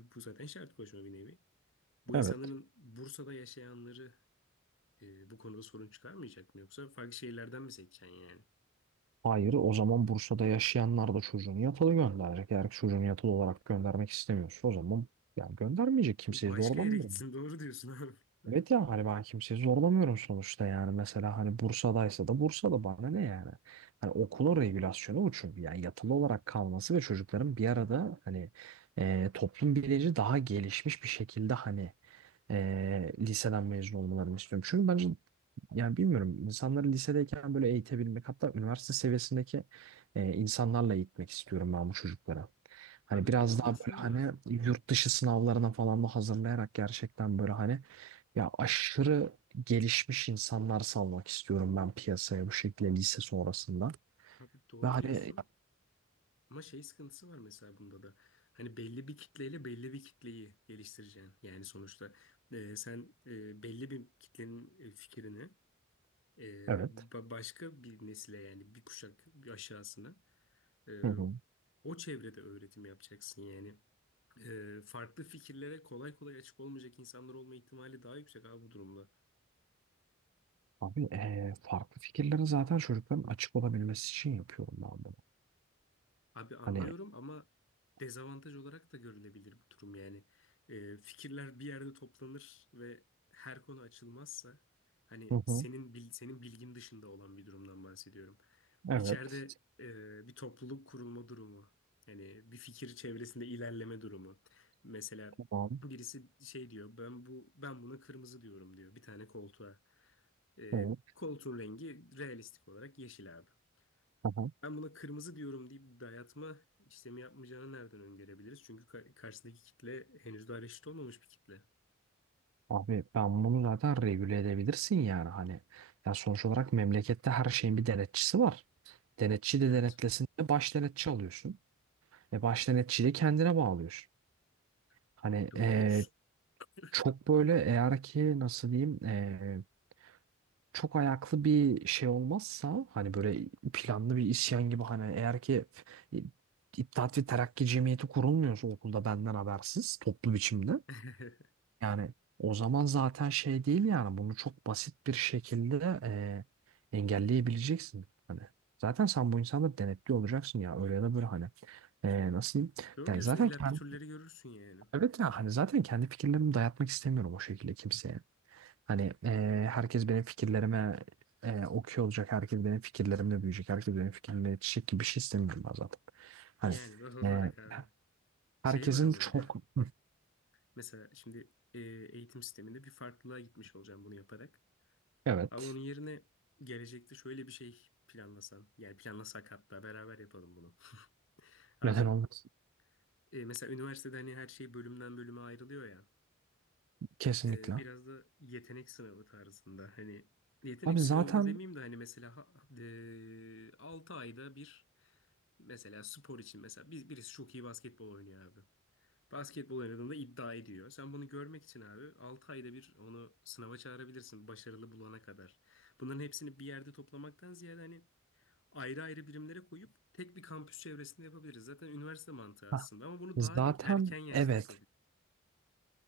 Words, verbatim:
Bu zaten şart koşma bir nevi. Bu Evet. insanların Bursa'da yaşayanları e, bu konuda sorun çıkarmayacak mı? Yoksa farklı şehirlerden mi seçeceksin yani? Hayır, o zaman Bursa'da yaşayanlar da çocuğunu yatılı gönderecek. Eğer çocuğunu yatılı olarak göndermek istemiyorsa o zaman yani göndermeyecek, kimseyi Başka yere zorlamıyorum. gitsin, doğru diyorsun abi. Evet ya, hani ben kimseyi zorlamıyorum sonuçta, yani mesela hani Bursa'daysa da Bursa'da, bana ne yani. Hani okulun regülasyonu bu, çünkü yani yatılı olarak kalması ve çocukların bir arada hani e, toplum bilinci daha gelişmiş bir şekilde hani e, liseden mezun olmalarını istiyorum. Çünkü bence yani bilmiyorum, insanları lisedeyken böyle eğitebilmek, hatta üniversite seviyesindeki e, insanlarla eğitmek istiyorum ben bu çocuklara. Hani Abi biraz doğru daha böyle diyorsun da. hani yurt dışı sınavlarına falan da hazırlayarak gerçekten böyle hani ya aşırı gelişmiş insanlar salmak istiyorum ben piyasaya bu şekilde lise sonrasında. Abi Ve doğru hani diyorsun. Ama şey sıkıntısı var mesela bunda da. Hani belli bir kitleyle belli bir kitleyi geliştireceksin. Yani sonuçta e, sen e, belli bir kitlenin e, fikrini e, evet. ba- başka bir nesile, yani bir kuşak bir aşağısına e, Hı hı. o çevrede öğretim yapacaksın yani. E, farklı fikirlere kolay kolay açık olmayacak insanlar olma ihtimali daha yüksek abi bu durumda. Abi eee, farklı fikirlere zaten çocukların açık olabilmesi için yapıyorum ben bunu. Abi Hani anlıyorum ama dezavantaj olarak da görülebilir bu durum yani. Ee, fikirler bir yerde toplanır ve her konu açılmazsa, hı hani hı. senin bil- senin bilgin dışında olan bir durumdan bahsediyorum. Evet. İçeride e, bir topluluk kurulma durumu, yani bir fikir çevresinde ilerleme durumu. Mesela Tamam. birisi şey diyor, ben bu ben buna kırmızı diyorum diyor bir tane koltuğa. Ee, Evet. koltuğun rengi realistik olarak yeşil abi. Aha. Ben buna kırmızı diyorum deyip dayatma işlemi yapmayacağını nereden öngörebiliriz? Çünkü ka- karşısındaki kitle henüz daha reşit olmamış bir kitle. Abi ben bunu zaten regüle edebilirsin yani hani. Ya sonuç olarak memlekette her şeyin bir denetçisi var. Denetçi de Evet. denetlesin de baş denetçi alıyorsun. E baş denetçiyi de kendine bağlıyorsun. Hani Doğru e, diyorsun. çok böyle, eğer ki nasıl diyeyim, e, çok ayaklı bir şey olmazsa, hani böyle planlı bir isyan gibi, hani eğer ki İttihat ve Terakki Cemiyeti kurulmuyorsa okulda benden habersiz toplu biçimde, yani o zaman zaten şey değil yani, bunu çok basit bir şekilde e, engelleyebileceksin. Hani zaten sen bu insanları denetliyor olacaksın ya, öyle ya da böyle hani e, nasıl diyeyim, Doğru yani diyorsun, zaten illa bir kendi, türleri görürsün yani. evet ya, hani zaten kendi fikirlerimi dayatmak istemiyorum o şekilde kimseye. Hani e, herkes benim fikirlerime e, okuyor olacak, herkes benim fikirlerimle büyüyecek, herkes benim fikirlerimle yetişecek gibi bir şey istemiyorum ben zaten. Hani Yani doğal e, olarak abi. Şey var herkesin bir de. çok. Hı, Mesela şimdi e, eğitim sisteminde bir farklılığa gitmiş olacağım bunu yaparak. Ama evet. onun yerine gelecekte şöyle bir şey planlasan. Yani planlasak, hatta beraber yapalım bunu. Neden Abi olmaz? e, mesela üniversitede hani her şey bölümden bölüme ayrılıyor ya. Ee, Kesinlikle. biraz da yetenek sınavı tarzında. Hani Abi yetenek sınavı da zaten demeyeyim de hani mesela ha, e, altı ayda bir, mesela spor için, mesela biz birisi çok iyi basketbol oynuyor abi. Basketbol oynadığında iddia ediyor. Sen bunu görmek için abi altı ayda bir onu sınava çağırabilirsin başarılı bulana kadar. Bunların hepsini bir yerde toplamaktan ziyade hani ayrı ayrı birimlere koyup tek bir kampüs çevresinde yapabiliriz. Zaten üniversite mantığı hah, aslında ama bunu daha erken zaten evet. yazarsın.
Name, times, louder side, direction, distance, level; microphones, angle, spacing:
voice 1, 0.0-1.4 2.1-4.2 5.0-8.4 16.3-18.6 43.1-44.3 54.4-55.4 56.5-65.6 66.4-70.2 70.9-71.3 71.8-73.8 74.4-79.1 86.3-87.5 88.0-93.0 93.3-94.6 95.1-99.5 99.8-101.7 102.1-105.4 105.8-110.2 110.6-113.5 114.6-121.6 129.7-129.9 135.3-136.1 136.8-137.0 150.9-151.5 163.0-164.9 176.6-177.9 178.6-179.5 180.8-184.5 185.5-186.2 186.6-191.1 191.4-192.1 193.3-196.1 197.4-200.3 200.6-205.1 205.6-208.7 209.3-218.1 218.5-224.9, left 2 dB, 75° left, 7.1 m, -47 dB
voice 2, 9.2-15.1 15.4-17.1 18.5-31.9 32.5-35.2 35.7-54.0 54.3-54.4 54.8-55.3 66.7-66.9 71.0-71.4 80.8-85.0 86.7-86.9 95.3-95.7 98.8-99.2 105.5-105.8 110.7-111.0 114.2-114.5 122.7-128.6 128.9-131.6 132.3-134.0 135.2-136.0 136.9-139.6 140.7-146.3 146.7-150.8 151.8-152.1 152.4-156.4 156.9-158.5 158.8-163.8 164.9-168.2 168.5-171.0 171.4-175.9 176.2-176.8 177.2-177.8 178.6-179.5 179.8-179.9 185.3-185.5 191.8-192.3 197.2-197.8 200.9-201.6 222.7-222.9 223.4-224.6, right 7 dB, 90° right, 0.4 m, -32 dB
head